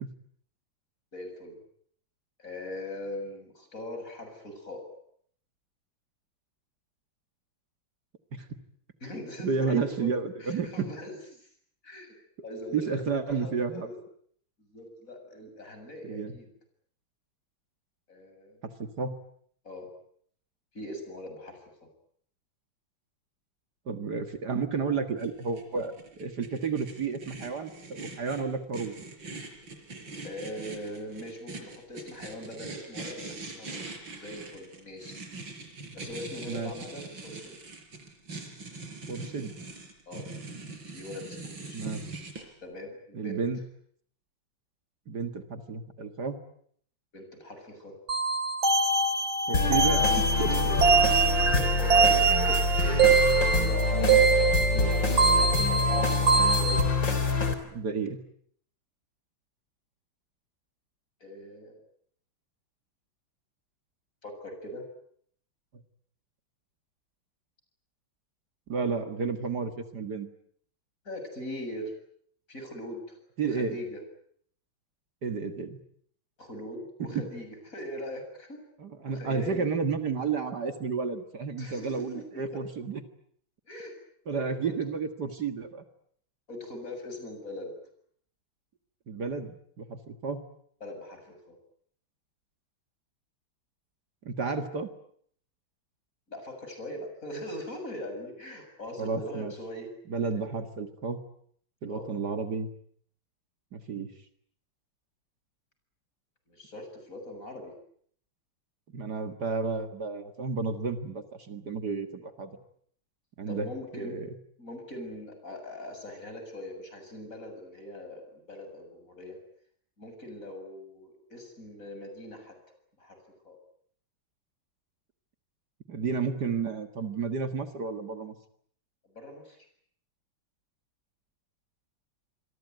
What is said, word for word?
زي الفل. آم، اختار حرف الخاء. هي ملهاش إجابة بس عايز اقول مفيش لك اختار أسامي فيها حرف حرف. بالظبط. لا ال- هنلاقي هي اكيد. اه. حرف الخاء. آه، في اسم ولد بحرف الخاء. طب في... أنا ممكن أقول لك ال- هو في الكاتيجوري في اسم حيوان، وحيوان أقول لك خروف. آه، ماشي، ممكن نحط اسم حيوان بدل اسم ولد بس خلاص زي الفل ماشي. بس هو اسم الولد عامة ماشي. خورشيد. خورشيد. اه، في ولد اسمه خورشيد. ماشي. تمام. بنت. البنت. بنت بحرف الخ- الخاء. بنت بحرف الخاء. خورشيدة. ده إيه؟ آه، فكر كده. لا لا، غلب حماري في اسم البنت. آه، كتير. في خلود كتير إيه؟ وخديجة. إيه ده إيه ده إيه ده؟ خلود وخديجة ايه رأيك؟ أنا أنا الفكرة إن أنا خيالي. دماغي معلقة مع اسم الولد، فاهم؟ شغال أقول إيه خورشيد ده؟ فأنا طيب أجيب في ادخل. دماغي خورشيدة بقى. ادخل بقى في اسم البلد. البلد بحرف الخاء. بلد بحرف الخاء. أنت عارف طب؟ لا فكر شوية بقى يعني اعصر خلاص دماغك ماشي. شوية. بلد بحرف الخاء في الوطن اه، العربي. مفيش. مش شرط في الوطن العربي. ما انا ب... ب... ب... فاهم بنظمهم بس عشان دماغي تبقى حاضرة. طب عندك ممكن آه، ممكن أ- اسهلها لك شوية، مش عايزين بلد اللي هي بلد او جمهورية. ممكن لو اسم مدينة حتى بحرف الخاء. مدينة ممكن آه، طب مدينة في مصر ولا بره مصر؟ بره مصر.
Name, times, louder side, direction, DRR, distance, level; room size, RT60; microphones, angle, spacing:
voice 1, 1.1-1.6 2.4-4.8 9.0-10.1 10.4-11.5 11.8-12.2 12.4-14.0 14.6-16.5 18.1-18.6 19.6-19.9 20.7-21.6 30.2-33.8 34.2-35.2 35.9-37.6 40.1-40.3 40.9-41.8 42.6-43.4 47.1-47.9 50.5-50.9 51.5-53.2 53.5-57.0 61.2-61.7 64.2-64.8 71.0-71.9 72.5-74.0 76.4-78.6 79.1-79.7 81.6-82.2 83.6-83.9 84.3-84.7 86.5-87.7 90.8-91.6 96.3-99.9 100.3-100.5 101.9-102.1 106.5-107.8 113.5-114.2 114.6-119.4 120.0-122.5 123.0-123.2 123.4-123.6 129.1-129.6, left 1 dB, 40° left, 6 dB, 7.8 m, -41 dB
voice 2, 9.4-10.9 12.7-13.9 16.0-16.3 18.6-19.2 23.9-29.0 36.5-36.7 39.1-39.6 41.7-42.1 43.1-43.6 45.1-46.4 49.5-50.5 57.7-58.2 68.7-70.3 73.4-73.8 75.2-75.8 77.0-77.3 78.8-83.0 84.3-85.8 89.1-90.4 94.3-94.9 99.0-99.5 100.1-101.2 101.8-102.7 103.7-104.1 108.9-112.5 113.4-114.3 125.9-128.3, right 5 dB, 55° right, 8 dB, 2.3 m, -32 dB
sound 1, 25.2-42.4, right 3 dB, 75° right, 5.3 m, -42 dB
sound 2, 48.1-56.8, right 4 dB, 90° right, 3.5 m, -24 dB
sound 3, 49.5-57.5, left 3 dB, 65° left, 4.3 m, -26 dB
27.5 x 23.0 x 9.2 m, 0.65 s
omnidirectional pair, 2.1 m